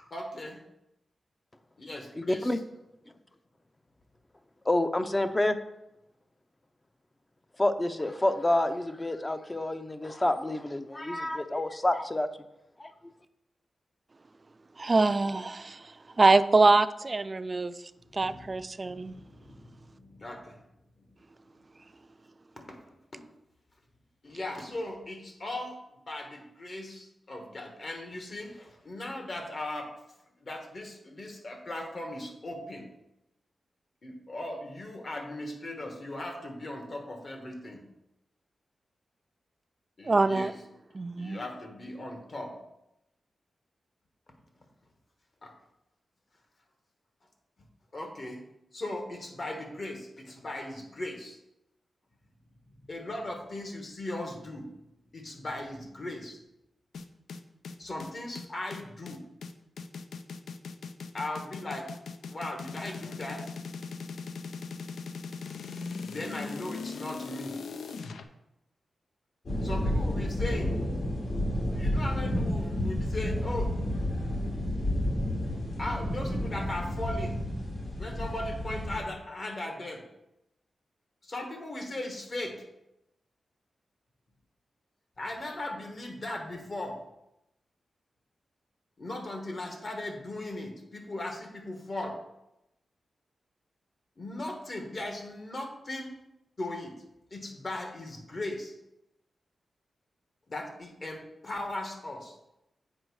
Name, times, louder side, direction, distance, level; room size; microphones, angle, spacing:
voice 1, 0.1-0.6 1.8-2.6 18.2-18.5 18.8-19.7 20.0-20.6 22.6-22.8 23.1-23.2 24.2-25.8 26.1-29.9 30.4-32.9 34.0-37.8 40.0-40.5 41.2-42.6 45.4-45.5 47.9-48.4 48.7-51.4 52.9-54.7 55.1-56.4 57.8-59.2 61.1-61.9 62.2-63.5 66.0-67.6 69.6-70.7 71.3-71.4 71.7-73.8 74.4-74.6 75.4-77.4 78.0-80.1 81.2-82.7 85.2-87.0 89.0-92.2 94.2-96.2 96.6-96.9 97.3-98.7 100.5-102.3, left 1 dB, 45° left, 1.4 m, -38 dB
voice 2, 2.2-2.6 4.7-5.6 7.6-12.3 12.8-12.9, left 1 dB, 20° left, 0.6 m, -28 dB
voice 3, 14.8-17.7 18.1-19.1 40.0-40.5 40.9-41.4, right 3 dB, 30° right, 0.3 m, -24 dB
sound 1, 56.9-68.2, left 5 dB, 85° left, 0.5 m, -39 dB
sound 2, 69.5-79.0, left 1 dB, 60° left, 2.3 m, -30 dB
7.7 x 5.1 x 4.8 m
wide cardioid pair, 110°, 0 cm